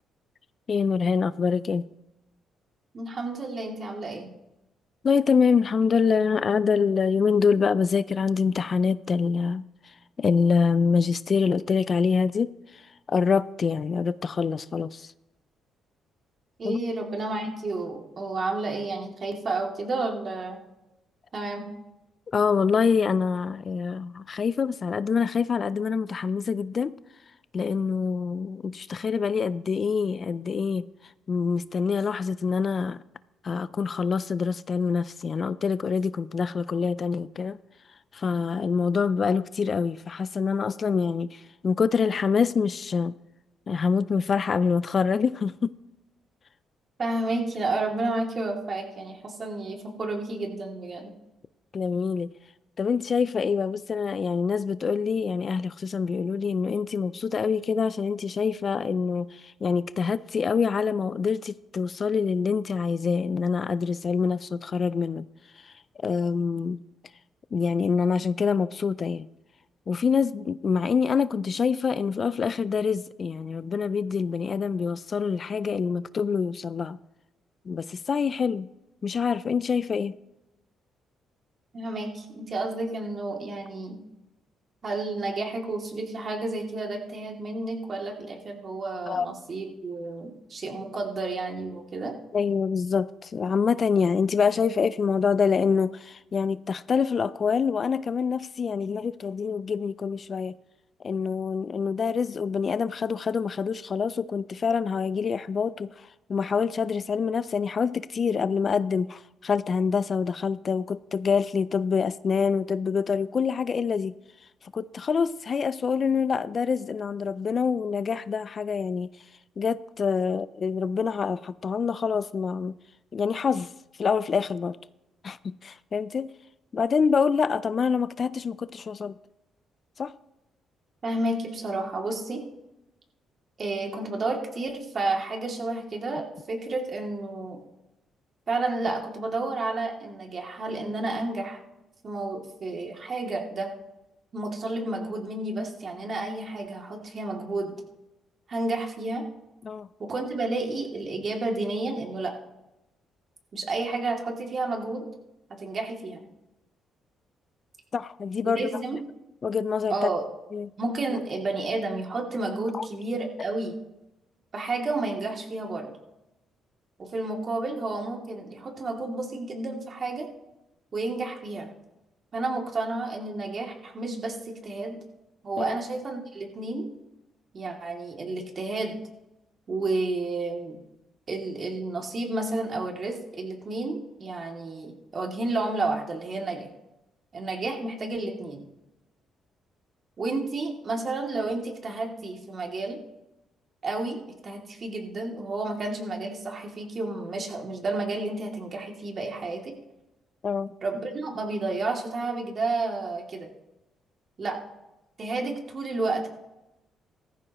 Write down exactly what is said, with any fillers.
ايه نورهان، اخبارك ايه؟ الحمد لله، انتي عاملة ايه؟ والله تمام الحمد لله. قاعده اليومين دول بقى بذاكر، عندي امتحانات ال- الماجستير اللي قلت لك عليها دي. قربت يعني قربت اخلص خلاص. ايه ربنا معاكي و... وعاملة ايه يعني خايفة او كده ولا تمام؟ اه والله انا آه، خايفه، بس على قد ما انا خايفه على قد ما انا متحمسه جدا. لانه انت مش متخيله بقالي قد ايه قد ايه مستنيه لحظه ان انا اكون خلصت دراسه علم نفس. يعني انا قلت لك اوريدي كنت داخله كليه تانية وكده. فالموضوع بقاله كتير قوي، فحاسه ان انا اصلا يعني من كتر الحماس مش هموت من الفرحه قبل ما اتخرج. فاهماكي، لا ربنا معاكي ويوفقك، يعني حاسة اني فخورة بيكي جدا بجد. جميلة. طب انت شايفة ايه بقى؟ بص انا يعني الناس بتقولي، يعني اهلي خصوصا بيقولوا لي انه انت مبسوطة قوي كده عشان انت شايفة انه يعني اجتهدتي قوي على ما قدرتي توصلي للي انت عايزاه، ان انا ادرس علم نفس واتخرج منه. أم، يعني ان انا عشان كده مبسوطة يعني. وفي ناس، مع اني انا كنت شايفة انه في الاول وفي الاخر ده رزق، يعني ربنا بيدي البني ادم بيوصله للحاجة اللي مكتوب له يوصل لها. بس السعي حلو. مش عارفة انت شايفة ايه؟ فاهماكي، انتي قصدك انه يعني هل نجاحك ووصولك لحاجة زي كده ده اجتهاد منك ولا في الاخر هو نصيب وشيء مقدر يعني وكده؟ ايوه بالظبط. عامة يعني انت بقى شايفة ايه في الموضوع ده؟ لانه يعني بتختلف الاقوال، وانا كمان نفسي يعني دماغي بتوديني وتجيبني كل شوية. انه انه ده رزق والبني ادم خده خده ما خدوش خلاص. وكنت فعلا هيجيلي احباط و- وما حاولتش ادرس علم نفس. يعني حاولت كتير قبل ما اقدم. دخلت هندسة ودخلت، وكنت جات لي طب اسنان وطب بيطري وكل حاجة الا دي. فكنت خلاص هيأس واقول انه لا، ده رزق من عند ربنا، والنجاح ده حاجة يعني جت آه، ربنا حطها لنا خلاص. ما يعني حظ في الاول وفي الاخر برضه. فهمتي؟ بعدين بقول لا، طب ما انا لو ما اجتهدتش ما كنتش وصلت. صح. فاهماكي بصراحة. بصي، إيه كنت بدور كتير في حاجة شبه كده، فكرة انه فعلا لا كنت بدور على النجاح، هل ان انا انجح في مو... في حاجة ده متطلب مجهود مني، بس يعني انا اي حاجة هحط فيها مجهود هنجح فيها. اه. وكنت بلاقي الإجابة دينيا انه لا، مش اي حاجة هتحطي فيها مجهود هتنجحي فيها. صح، دي برضه لازم وجهة نظر اه تانية. ممكن البني آدم يحط مجهود كبير قوي في حاجة وما ينجحش فيها برضه، وفي المقابل هو ممكن يحط مجهود بسيط جدا في حاجة وينجح فيها. فأنا مقتنعة إن النجاح مش بس اجتهاد. هو أنا شايفة إن الاتنين، يعني الاجتهاد والنصيب مثلا أو الرزق، الاتنين يعني واجهين لعملة واحدة اللي هي النجاح. النجاح محتاج الاتنين. وانتي مثلا لو انتي اجتهدتي في مجال قوي، اجتهدتي فيه جدا وهو ما كانش المجال الصح فيكي، ومش مش ده المجال اللي انتي هتنجحي فيه باقي حياتك، اه. ربنا ما بيضيعش تعبك ده كده. لا، اجتهادك طول الوقت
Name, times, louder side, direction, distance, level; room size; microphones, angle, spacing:
voice 1, 0.7-1.9 5.0-15.1 16.6-16.8 22.3-27.0 27.5-30.8 31.3-33.0 33.4-37.6 38.1-43.2 43.7-45.7 51.7-52.3 52.8-65.3 65.6-65.7 66.0-66.8 67.5-69.3 69.9-77.0 77.7-78.7 79.0-80.2 89.1-89.3 92.3-100.5 101.0-114.1 114.7-119.1 119.6-122.7 123.1-123.7 124.0-124.8 125.2-126.3 126.7-129.2 130.0-130.1 149.6-149.9 157.9-158.7 159.4-160.1 160.5-160.7 162.7-162.9 175.6-175.8 200.4-200.7, left 5 dB, 45° left, 0.4 m, -26 dB
voice 2, 2.9-4.3 16.6-20.6 21.3-21.7 47.0-51.1 81.7-84.0 84.8-92.1 131.0-132.4 133.6-137.6 138.5-141.6 142.0-143.7 144.3-147.7 148.5-149.2 150.0-152.3 153.5-155.1 155.5-156.2 158.4-159.0 159.9-160.3 160.8-163.8 164.5-165.9 167.0-170.3 170.9-171.7 172.3-175.0 175.4-176.9 177.5-179.0 179.7-180.8 181.3-186.7 187.3-188.6 190.2-193.0 193.8-199.7 200.8-203.5 204.4-204.6 205.2-206.3, right 2 dB, 45° right, 2.6 m, -31 dB
16.0 x 14.0 x 3.0 m
cardioid pair, 90°, 0 cm